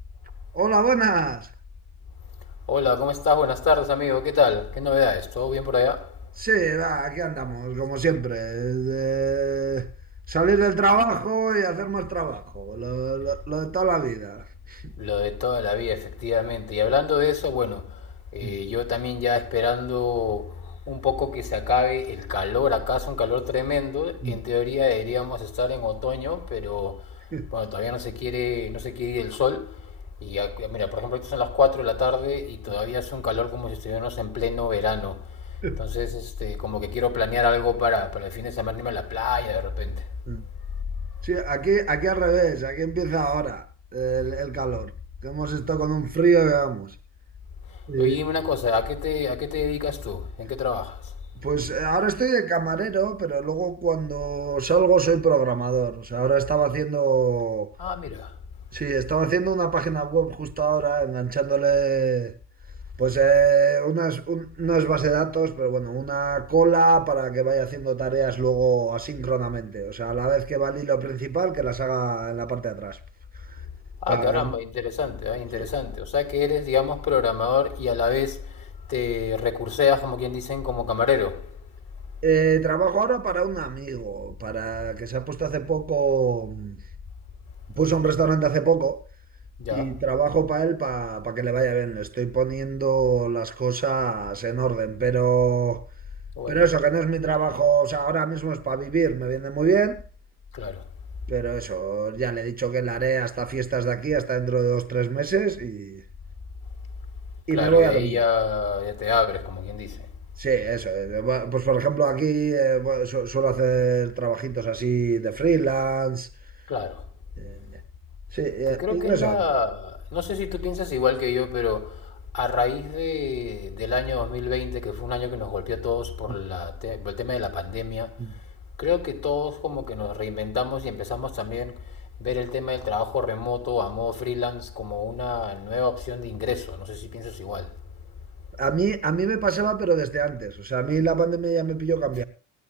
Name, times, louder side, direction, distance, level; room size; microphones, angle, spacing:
voice 1, 0.5-1.5 6.4-9.9 10.3-14.9 18.4-18.6 24.2-24.4 27.3-27.5 35.6-35.8 40.3-40.4 41.2-44.9 45.2-47.0 47.9-48.2 51.4-57.7 58.7-62.3 63.0-73.0 73.5-73.6 74.1-74.5 75.5-75.7 82.2-86.8 87.7-89.0 89.7-95.8 96.5-100.0 101.3-106.0 107.5-108.2 110.4-116.3 117.4-117.8 118.3-119.5 128.2-128.3 138.6-142.2, right 6 dB, 20° right, 0.8 m, -24 dB
voice 2, 2.7-6.2 15.0-27.2 27.5-40.1 47.7-51.1 57.8-58.4 74.0-81.5 89.6-89.9 96.4-96.6 100.5-100.8 107.5-110.1 116.7-117.1 118.7-128.2 128.8-137.8, left 6 dB, 50° left, 2.7 m, -26 dB
25.5 x 9.8 x 2.4 m
hypercardioid pair, 80°, 44 cm